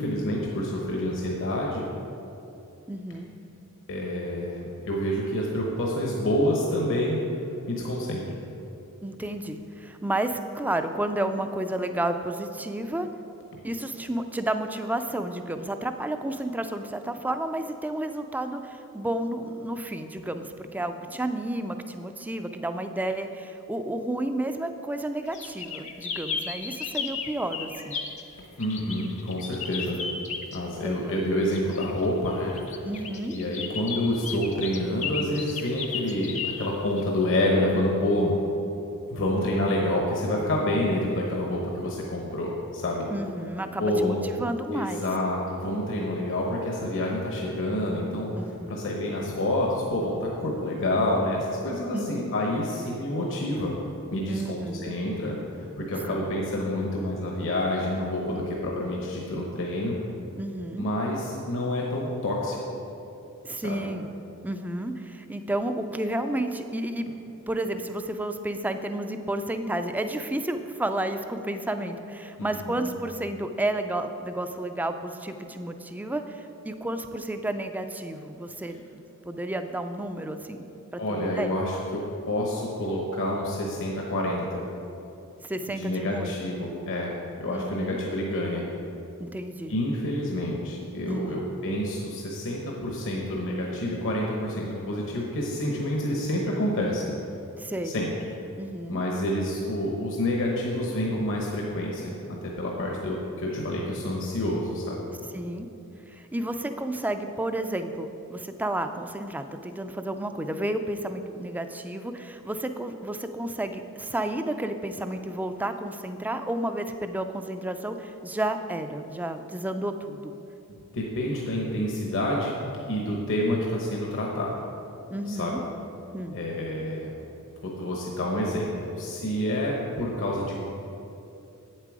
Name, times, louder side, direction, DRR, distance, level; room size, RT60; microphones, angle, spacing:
voice 1, 0.0-1.8 3.9-7.2 7.7-8.2 28.6-30.0 30.5-32.8 33.3-38.3 39.1-43.1 43.8-44.2 44.7-48.3 48.7-53.7 54.1-60.0 60.8-62.6 63.5-63.9 72.4-73.0 81.0-84.7 85.8-88.6 89.7-97.1 97.8-98.1 98.9-102.1 102.4-105.1 120.7-122.5 122.9-124.6 125.3-125.6 126.3-127.1 127.6-130.6, left 1 dB, 60° left, -1 dB, 0.9 m, -28 dB
voice 2, 2.9-3.3 9.0-13.1 13.6-28.0 30.7-31.2 32.8-33.4 43.1-45.0 48.4-48.9 51.9-52.3 54.3-54.9 56.1-56.2 60.4-60.9 63.4-64.1 64.4-67.1 67.5-80.6 80.9-81.6 85.4-86.3 87.5-88.0 89.2-89.7 91.1-91.5 97.6-97.9 98.6-99.0 105.3-105.7 106.1-120.3 125.1-125.6 126.1-126.4, right 1 dB, 5° right, 7 dB, 0.3 m, -31 dB
sound 1, 25.3-28.2 28.6-30.6 31.5-37.2, left 6 dB, 30° left, 0.6 m, -34 dB
8.3 x 7.5 x 4.8 m, 2.9 s
head